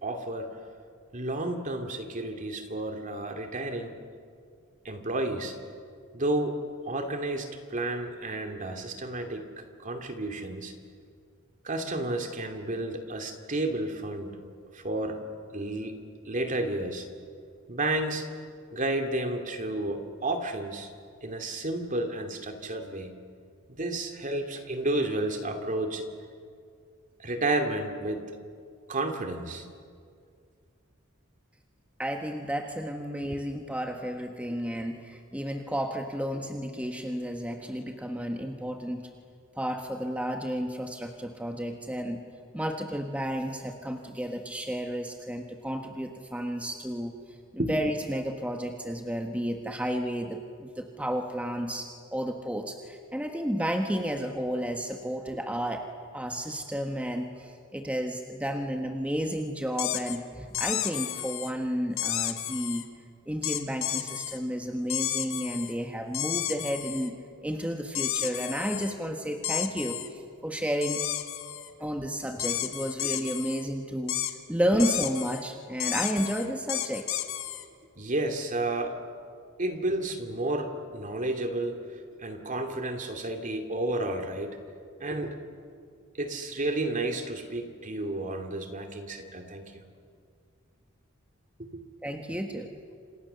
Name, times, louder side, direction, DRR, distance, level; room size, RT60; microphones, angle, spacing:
voice 1, 0.0-0.5 1.1-3.9 4.8-5.6 6.1-6.6 6.8-10.7 11.6-14.4 14.7-15.2 15.5-16.0 16.2-17.1 17.7-18.3 18.7-20.9 21.2-23.1 23.7-26.0 27.2-28.3 28.9-29.7 47.6-47.7 78.0-79.0 79.6-84.6 85.0-85.4 86.1-89.8 91.6-91.8, right 2 dB, 40° right, 5 dB, 2.5 m, -31 dB
voice 2, 32.0-39.1 39.6-42.2 42.5-55.8 56.1-62.9 63.3-67.1 67.4-71.0 71.8-74.2 74.5-77.1 92.0-92.7, equal, 5° right, 3 dB, 1.4 m, -32 dB
sound 1, 59.8-60.2 60.5-61.5 62.0-62.8 63.4-64.4 64.9-65.7 66.1-67.1 67.9-68.9 69.4-70.1 70.8-71.7 72.4-73.6 74.1-74.3 74.8-75.4 75.8-77.6, left 12 dB, 70° left, 1.7 m, -32 dB
28.0 x 26.5 x 6.9 m, 2.3 s
head